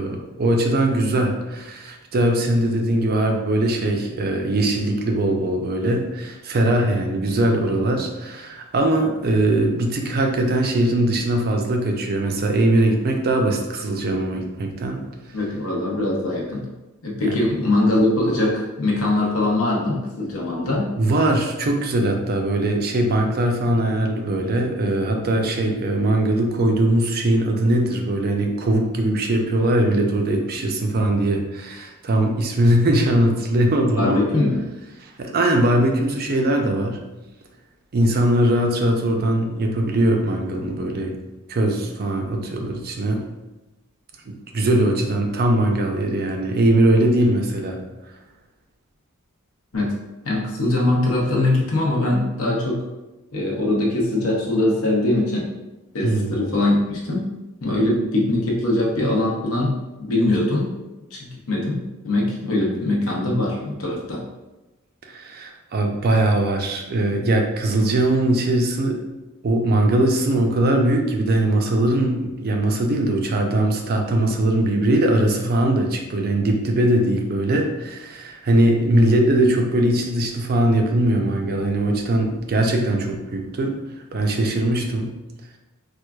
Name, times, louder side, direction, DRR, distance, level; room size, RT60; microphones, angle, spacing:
voice 1, 0.0-15.0 17.2-17.4 21.0-34.2 35.0-37.0 37.9-41.2 41.5-43.2 44.3-47.8 56.0-56.4 65.1-69.0 69.4-83.8 84.1-85.1, right 1 dB, 45° right, 2 dB, 0.4 m, -21 dB
voice 2, 15.3-16.6 17.0-20.9 34.0-34.6 49.7-49.9 50.2-52.8 53.3-55.5 55.9-57.3 57.6-60.7 61.1-64.2, left 2 dB, 70° left, -2 dB, 0.8 m, -22 dB
4.5 x 2.3 x 2.3 m, 1.0 s
head